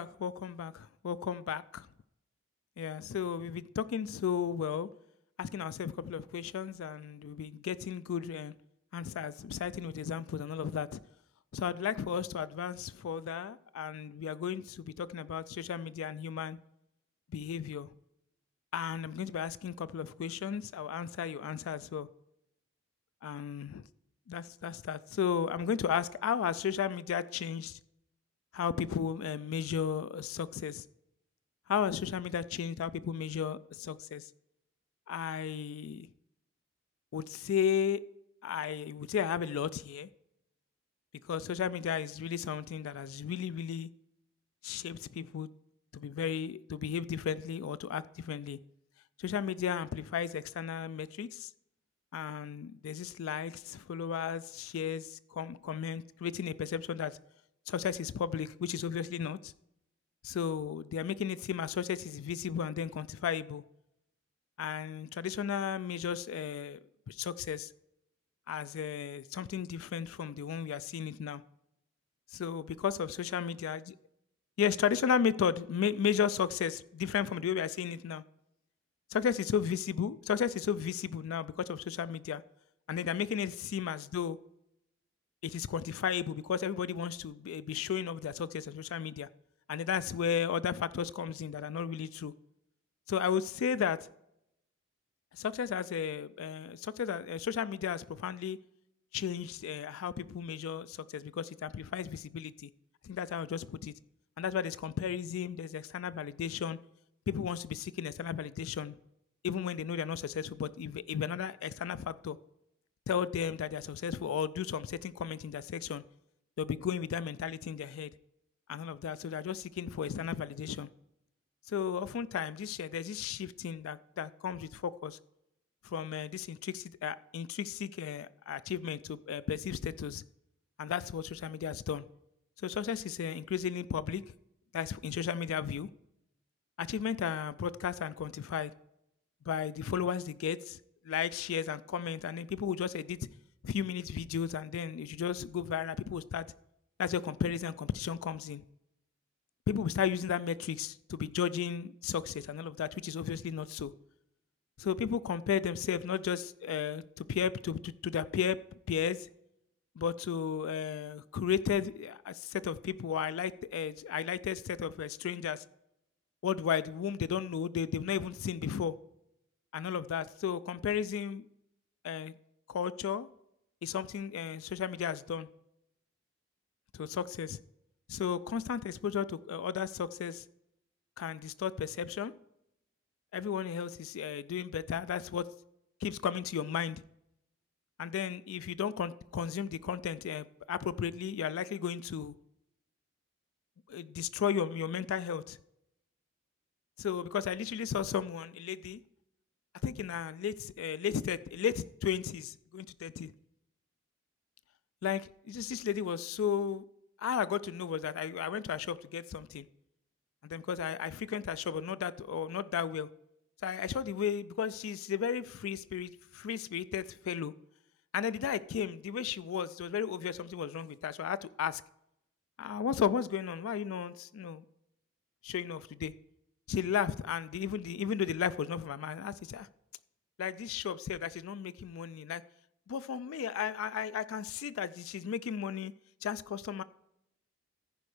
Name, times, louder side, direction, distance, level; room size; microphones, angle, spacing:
voice 1, 0.0-1.8 2.8-4.9 5.4-8.5 8.9-11.0 11.5-16.6 17.3-17.9 18.7-22.1 23.2-23.9 24.3-27.8 28.5-30.8 31.7-34.3 35.1-36.1 37.1-38.0 38.4-40.1 41.3-43.9 44.6-45.5 45.9-48.6 49.2-51.5 52.1-57.2 57.7-59.5 60.2-63.6 64.6-66.8 67.1-67.7 68.5-71.4 72.3-74.0 74.6-78.2 79.1-82.4 82.9-84.4 85.4-89.3 89.7-92.3 93.1-94.0 95.3-98.6 99.1-102.7 103.0-103.9 104.4-106.8 107.3-108.9 109.4-112.4 113.1-116.0 116.6-118.1 118.7-120.9 121.7-125.2 125.8-130.2 130.8-132.0 132.6-134.2 134.7-135.9 136.8-138.7 139.5-140.8 141.0-143.2 143.6-146.5 147.0-148.6 149.7-153.9 154.8-158.6 158.9-159.3 160.0-165.6 166.4-168.9 169.7-171.4 172.0-172.3 172.7-173.3 173.8-175.5 176.9-177.6 178.1-180.4 181.2-182.3 183.3-185.4 186.0-187.0 188.0-192.3 193.9-195.6 197.0-199.0 199.8-203.3 205.0-206.9 207.2-209.7 210.4-213.1 213.6-217.5 218.1-221.8 222.6-224.6 225.4-226.1 226.7-229.7 230.4-232.4 232.9-235.9 236.2-236.8, left 8 dB, 85° left, 0.3 m, -34 dB
14.5 x 5.2 x 4.9 m
head